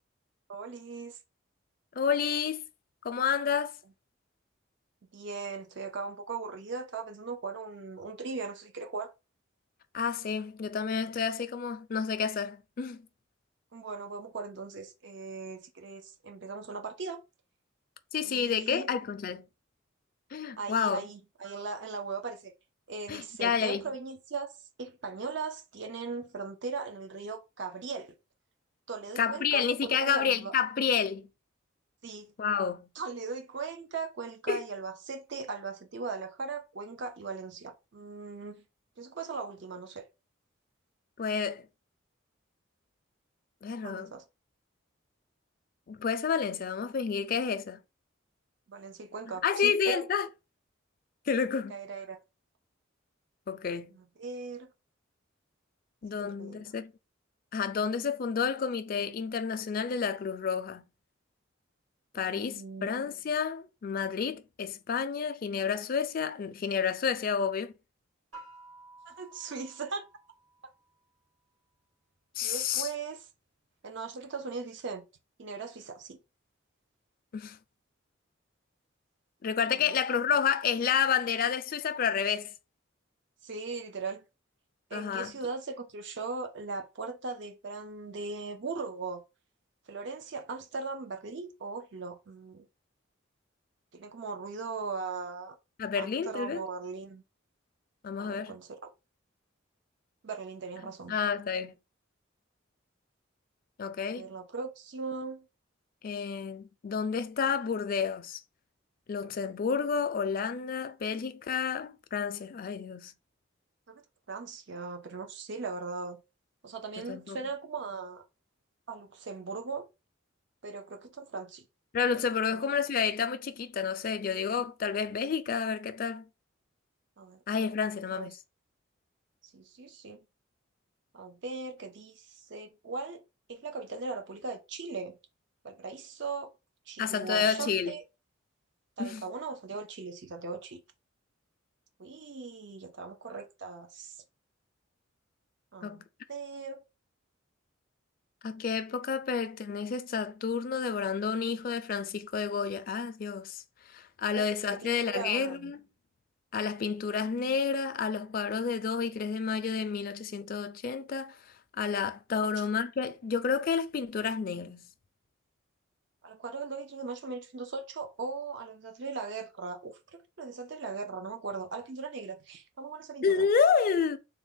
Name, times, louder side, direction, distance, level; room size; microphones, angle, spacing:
voice 1, 0.5-1.2 5.1-9.1 13.7-17.2 18.2-18.9 20.6-22.5 22.9-24.5 24.8-28.1 28.9-30.5 32.0-32.3 33.0-38.6 39.0-40.1 43.7-44.2 48.7-50.0 51.7-52.2 53.9-54.7 56.2-56.7 62.1-62.9 69.1-70.1 72.4-73.3 73.8-75.1 75.4-76.2 79.7-80.0 83.4-84.2 84.9-89.2 89.9-92.7 93.9-95.6 95.9-97.2 98.2-98.8 100.2-101.2 104.1-105.5 113.9-114.0 114.3-116.2 116.6-118.2 118.9-119.9 120.6-121.6 122.5-122.6 127.2-127.4 128.1-128.3 129.5-130.2 131.1-133.2 133.5-135.2 135.6-136.5 136.9-138.0 139.0-140.8 142.0-144.2 145.7-146.0 146.3-146.8 154.3-155.7 162.6-162.7 166.2-173.5, right 4 dB, 60° right, 0.6 m, -39 dB
voice 2, 2.0-2.6 3.0-3.8 9.9-13.0 18.1-19.4 20.3-21.0 23.1-23.8 29.2-31.3 32.4-32.9 34.5-34.6 41.2-41.7 43.6-44.1 45.9-47.8 49.4-50.3 51.3-51.8 53.5-53.9 56.0-56.9 57.5-60.8 62.1-67.7 72.4-72.9 77.3-77.6 79.4-82.5 84.9-85.3 95.8-96.7 98.0-98.6 101.1-101.7 103.8-104.3 106.0-108.4 109.1-113.1 117.0-117.4 121.9-126.3 127.5-128.3 137.0-137.9 139.0-139.2 145.8-146.0 148.4-153.6 153.9-155.8 156.5-161.4 161.8-164.8 173.2-174.2, left 6 dB, 45° left, 0.4 m, -30 dB
sound 1, 68.3-71.0, right 2 dB, 80° right, 1.7 m, -52 dB
3.4 x 2.1 x 3.8 m
head